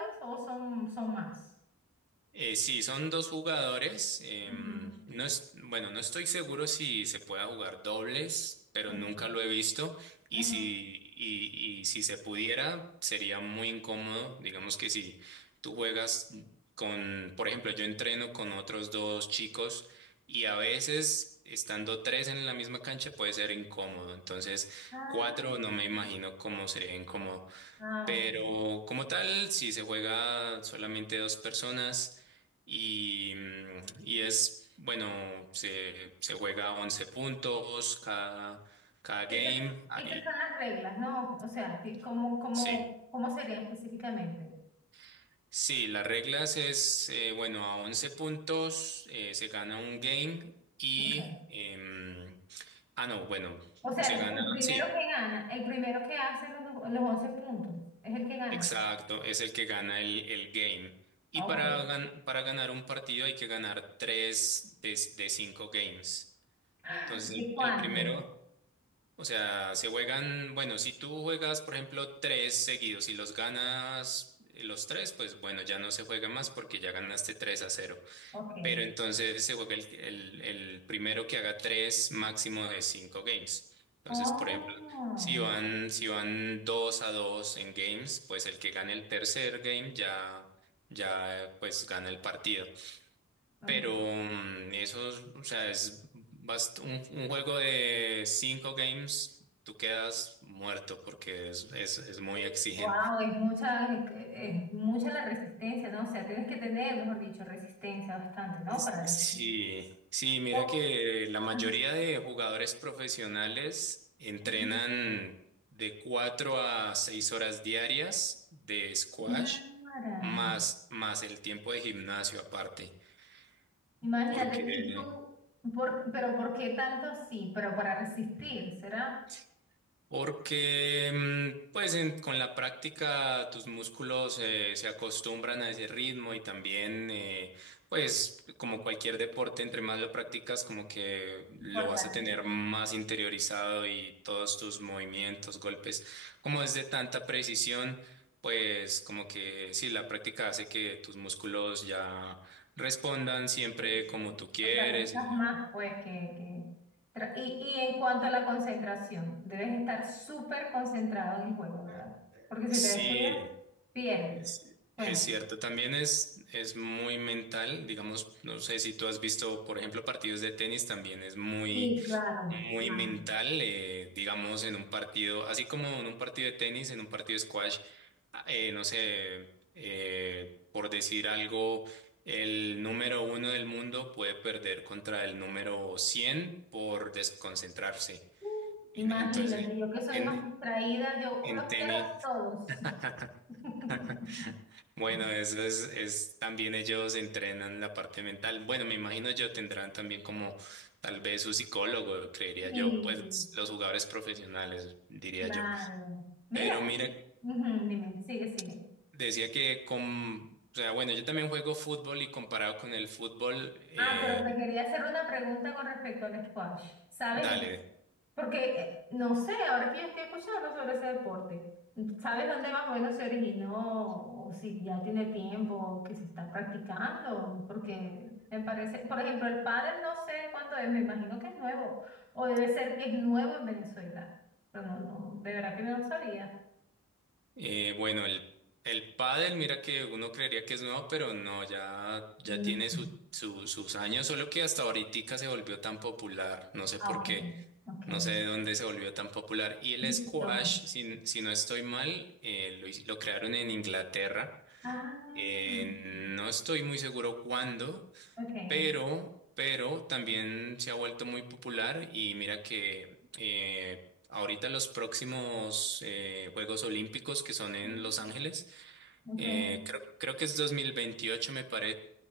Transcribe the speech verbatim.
o son, son más? Eh, sí, son dos jugadores. Ujú, Em, no es, bueno, no estoy seguro si se pueda jugar dobles, pero nunca lo he visto. Y ujú, si, y, y si se pudiera, sería muy incómodo. Digamos que si tú juegas con, por ejemplo, yo entreno con otros dos chicos y a veces estando tres en la misma cancha puede ser incómodo. Entonces, cuatro no me imagino cómo sería incómodo. ah, ok. Pero como tal, si se juega solamente dos personas y, mm, y es, bueno, se, se juega once puntos cada, cada Esas, game. esas son Ahí, las reglas, ¿no? O sea, que ¿cómo, sí. cómo, cómo sería específicamente? Sí, las reglas es, eh, bueno, a once puntos eh, se gana un game y... Ok. em, ah, no, bueno, O sea, se el, gana, el primero sí. que gana, el primero que hace los, los once puntos, es el que gana. Exacto, es el que gana el, el game. Y Ok. para, gan- para ganar un partido hay que ganar tres de, de cinco games. Entonces, ¿De el, el cuánto? primero, o sea, se juegan, bueno, si tú juegas, por ejemplo, tres seguidos y los ganas eh, los tres, pues bueno, ya no se juega más porque ya ganaste tres a cero. Ok. Pero entonces se juega el, el- el primero que haga tres máximo de cinco games. Entonces, por ejemplo, si Oh, van, si van dos a dos en games, pues el que gane el tercer game ya, ya pues gana el partido. Pero ok. mm, eso, o sea, es bast- un, un juego de cinco games, tú quedas muerto porque es, es, es muy exigente. Wow, es mucha, es mucha la resistencia, ¿no? O sea, tienes que tener, mejor dicho, resistencia bastante, ¿no? Para resistir. Sí, sí, mira Oh, que la ajá. mayoría de jugadores profesionales Ujú. entrenan de cuatro a seis horas diarias de squash, Claro. más, más el tiempo de gimnasio aparte, Imagínate, porque y tú, por, pero ¿por qué tanto así? Pero para resistir, ¿será? Porque mm, pues en- con la práctica tus músculos eh, se acostumbran a ese ritmo y también eh, pues como cualquier deporte entre más lo practicas como que lo vas a tener Fortaleza. más interiorizado y todos tus movimientos, golpes, como es de tanta precisión, pues como que sí, la práctica hace que tus músculos ya respondan siempre como tú quieres. Fortalezas más, pues, que, que... tra- Y, y en cuanto a la concentración, debes estar súper concentrado en el juego, ¿verdad? Porque si te descuidas, Sí. pierdes. Es, es Cuéntame. cierto, también es, es muy mental, digamos, no sé si tú has visto, por ejemplo, partidos de tenis, también es muy, Sí, claro, muy claro. mental, eh, digamos, en un partido, así como en un partido de tenis, en un partido de squash, ah, eh, no sé, eh, por decir algo, el número uno del mundo puede perder contra el número cien por desconcentrarse. Y no- Entonces, Imagínate, yo que soy más en, distraída, yo en los quiero a tenis. todos. Bueno, eso es, es también ellos entrenan la parte mental. Bueno, me imagino yo tendrán también como tal vez su psicólogo, creería yo, Sí, pues sí, los jugadores profesionales, diría yo. claro. Pero Mira, mira, ujú, dime, sigue, sigue. decía que con, o sea, bueno, yo también juego fútbol y comparado con el fútbol, Ah, pero te eh, quería hacer una pregunta con respecto al squash. ¿Sabes? dale. Porque, eh, no sé, ahora que yo estoy escuchando sobre ese deporte, ¿sabes dónde más o menos se originó? O si ya tiene tiempo que se está practicando, porque me parece, por ejemplo, el pádel no sé cuánto es, me imagino que es nuevo, o debe ser que es nuevo en Venezuela, pero no, no, de verdad que no lo sabía. Eh, bueno, el, el pádel, mira que uno creería que es nuevo, pero no, ya, ya tiene Mm. su, su- sus años, solo que hasta ahorita se volvió tan popular, no sé Ah, por ok, qué, ok. no sé de dónde se volvió tan popular. Y el squash, Listo. si, si no estoy mal, eh, lo, hic- lo crearon en Inglaterra. Ah, Eh, no estoy muy seguro cuándo, ok. pero, pero también se ha vuelto muy popular y mira que eh, ahorita los próximos eh, Juegos Olímpicos que son en Los Ángeles, Ok. eh, creo, creo que es dos mil veintiocho me parece.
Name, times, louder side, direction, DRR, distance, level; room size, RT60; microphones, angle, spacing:
voice 1, 0.0-1.4 4.4-5.0 8.9-9.0 10.3-10.6 24.9-25.6 27.8-28.1 39.3-39.5 40.0-42.8 43.1-44.5 51.0-51.3 53.8-58.8 61.3-61.7 66.8-68.1 78.3-78.8 84.1-85.5 93.6-93.8 102.3-102.5 102.8-109.4 110.5-110.7 111.5-111.6 114.4-114.7 119.3-120.5 124.0-125.2 125.6-129.2 141.7-142.3 153.8-153.9 154.6-156.7 157.1-162.1 162.5-163.4 163.9-164.4 165.0-165.3 171.7-173.2 188.4-192.9 193.6-194.5 195.1-195.2 202.6-203.3 205.4-206.2 206.5-207.0 207.4-208.8 214.0-216.9 217.2-217.6 218.4-221.6 222.0-234.3 234.7-236.5 242.4-243.0 247.0-247.5 247.9-248.3 250.0-250.7 254.8-256.2 258.4-258.8 267.8-268.2 269.2-269.7, left 2 dB, 10° right, -3 dB, 5.1 m, -35 dB
voice 2, 2.3-16.4 16.8-27.8 28.1-32.4 32.7-40.2 42.5-42.8 44.9-45.2 45.5-50.5 50.8-53.6 54.0-54.9 58.6-60.9 61.3-66.2 67.1-68.2 69.2-74.3 74.5-78.4 78.6-83.6 84.0-84.8 85.2-90.4 90.9-93.0 93.7-99.3 99.8-102.9 108.7-115.3 115.7-118.3 118.6-119.6 120.2-123.5 124.3-125.1 129.3-129.4 130.1-138.3 138.6-155.2 161.9-162.0 162.3-163.5 164.3-164.7 165.0-172.2 172.5-179.5 179.7-188.2 189.0-189.7 190.1-190.4 191.4-192.0 192.8-193.3 193.9-194.0 194.3-205.9 206.5-207.1 209.1-210.5 210.7-214.4 217.3-217.8 237.6-238.4 238.8-243.0 243.3-247.4 248.1-254.9 255.4-258.3 258.7-263.1 263.3-264.0 264.3-271.9, right 5 dB, 55° right, 7 dB, 1.4 m, -35 dB
23.5 x 19.0 x 2.8 m, 0.77 s
head